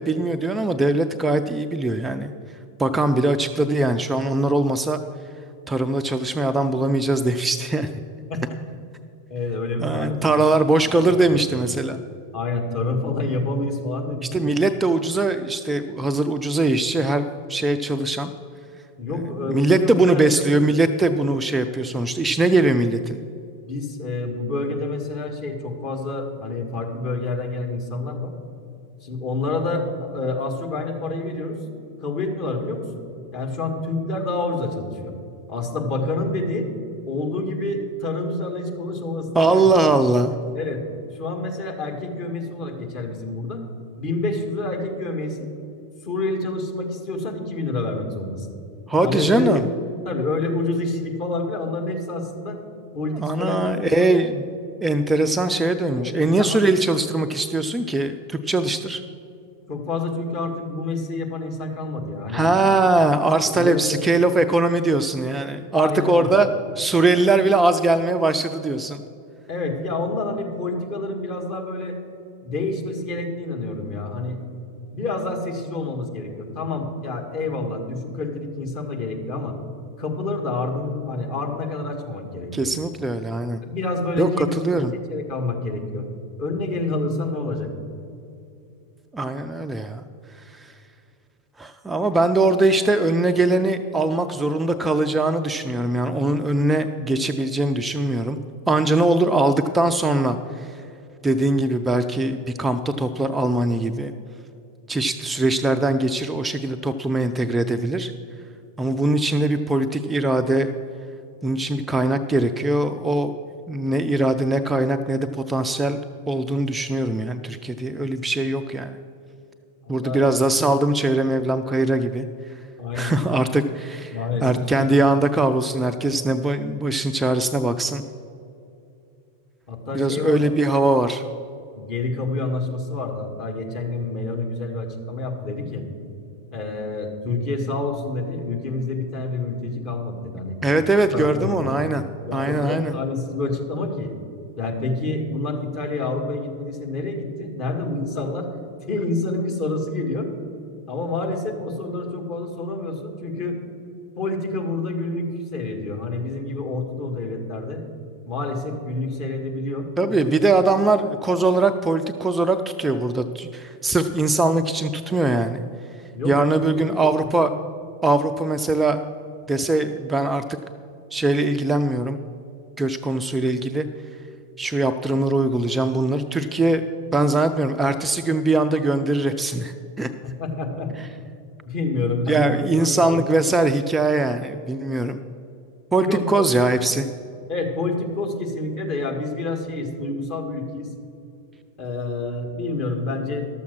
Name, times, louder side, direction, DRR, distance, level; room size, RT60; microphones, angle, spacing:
voice 1, 0.0-2.3 2.8-5.0 5.7-7.9 9.8-12.0 14.3-17.2 17.5-18.3 19.1-23.2 39.3-40.3 48.9-49.6 53.2-54.5 54.8-59.0 62.3-66.5 66.8-69.0 82.5-83.6 84.2-84.9 89.1-90.0 90.5-90.7 91.6-98.4 98.7-100.8 101.2-104.1 104.9-108.1 108.8-110.7 111.4-113.3 113.7-116.0 116.3-119.0 119.9-122.2 122.9-128.0 129.9-131.2 140.6-142.0 142.3-142.9 160.0-165.6 166.2-167.5 168.0-169.0 169.5-170.6 171.1-172.2 172.8-173.9 174.6-176.8 177.1-180.1 182.3-185.2 185.9-187.1, right 2 dB, 10° right, 7 dB, 0.4 m, -21 dB
voice 2, 8.3-8.6 9.3-10.8 11.3-11.5 12.3-14.5 19.0-20.5 23.6-28.3 29.0-31.6 32.0-32.9 33.3-35.2 35.5-36.7 37.1-39.7 40.5-40.8 41.2-43.6 44.0-45.5 46.0-48.5 49.0-49.6 50.0-52.6 52.9-54.2 55.9-56.6 56.9-57.0 59.7-62.5 63.4-64.0 65.7-66.4 69.5-72.0 72.4-74.4 74.9-79.6 80.0-82.7 83.6-84.6 85.1-86.1 86.4-87.7 120.0-120.4 122.8-123.2 124.1-124.6 129.7-130.4 131.8-135.9 136.5-140.6 141.1-141.8 142.3-144.1 144.6-148.5 148.9-150.3 150.9-153.6 154.2-157.8 158.3-159.9 166.1-167.3 180.2-180.9 181.6-183.2 186.0-186.7 187.5-190.9 191.8-193.5, left 2 dB, 40° left, 1 dB, 1.7 m, -28 dB
12.5 x 7.1 x 6.1 m, 2.6 s
figure-of-eight pair, 90°, 0 cm